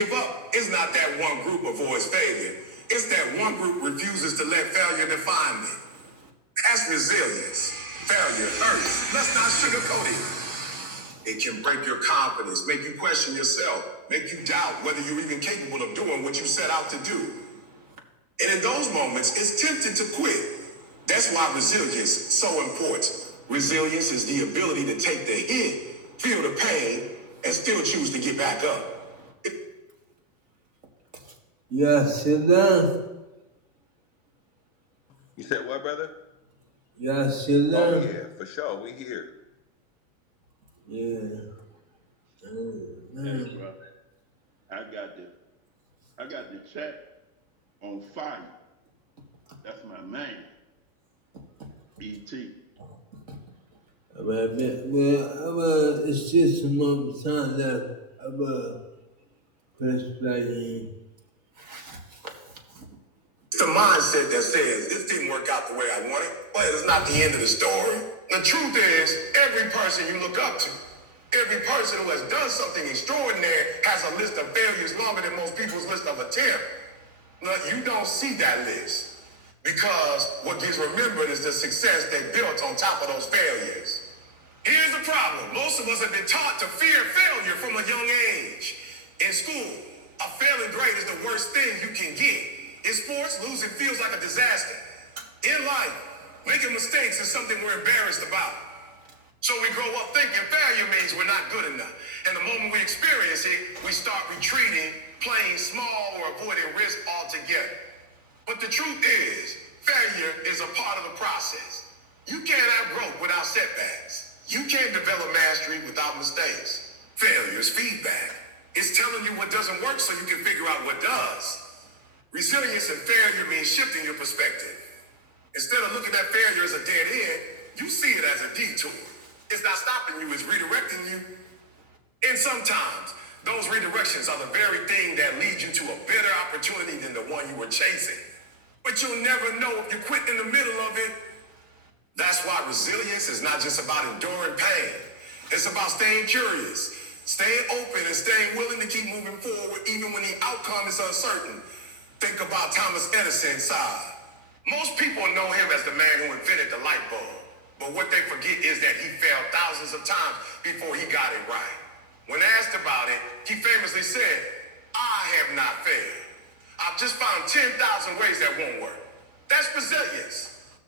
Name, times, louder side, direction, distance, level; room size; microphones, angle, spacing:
voice 1, 0.0-6.3 6.6-17.8 18.4-29.3 31.7-32.9 37.0-38.0 40.9-41.5 42.4-43.5 53.3-53.4 54.1-57.9 58.2-58.8 59.8-60.9 61.6-62.3 62.7-62.9 63.5-71.1 71.3-77.0 77.4-84.3 84.6-99.1 99.4-108.0 108.5-111.9 112.3-121.9 122.3-125.0 125.5-131.6 132.2-138.4 138.8-141.4 142.2-154.4 154.6-169.2 169.5-170.7, right 3 dB, 70° right, 1.8 m, -26 dB
voice 2, 35.4-36.1 37.7-39.3, left 11 dB, 35° left, 0.5 m, -32 dB
voice 3, 43.2-43.8 44.7-45.3 46.2-47.0 47.8-48.5 49.6-50.5 52.0-52.5, right 4 dB, 30° right, 0.8 m, -38 dB
16.5 x 6.3 x 2.6 m
supercardioid pair, 165°, 21 cm